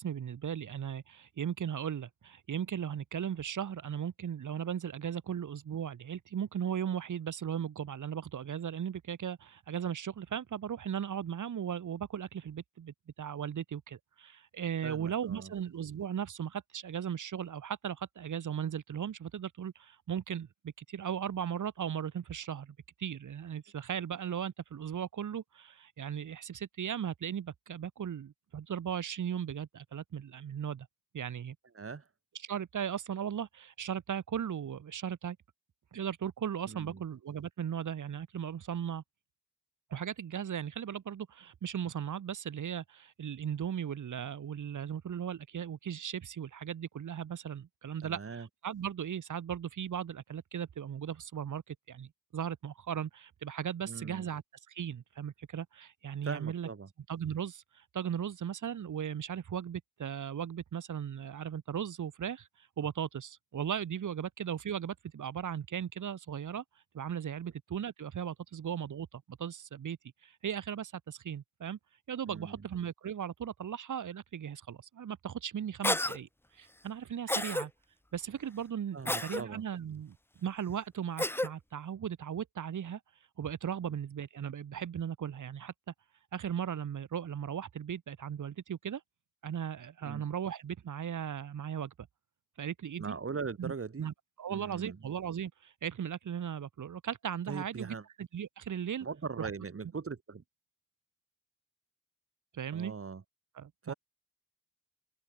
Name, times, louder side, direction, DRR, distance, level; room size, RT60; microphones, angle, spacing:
voice 1, 0.0-30.9 31.1-31.6 32.3-35.4 35.9-39.0 39.9-54.4 54.7-56.7 57.1-62.5 62.8-66.6 66.9-70.0 70.2-71.8 72.1-76.3 76.6-77.7 78.1-83.0 83.4-85.7 86.3-89.0 89.4-91.9 92.6-93.1 93.6-93.7 94.0-99.1 99.4-99.5 102.5-102.9 103.5-103.9, right 8 dB, 80° right, 1.0 m, -37 dB
voice 2, 14.8-15.5 31.7-32.0 36.7-37.0 48.0-48.5 53.9-54.3 56.2-56.9 72.3-72.6 78.9-79.6 90.0-90.2 93.0-94.1 94.5-95.0 97.5-98.0 99.0-100.4 102.7-103.2 103.8-103.9, right 5 dB, 45° right, 1.5 m, -40 dB
Cough, 75.8-76.2 77.3-77.6 79.1-79.4 81.2-81.5, left 1 dB, 10° left, 0.7 m, -30 dB
open air
cardioid pair, 50°, 30 cm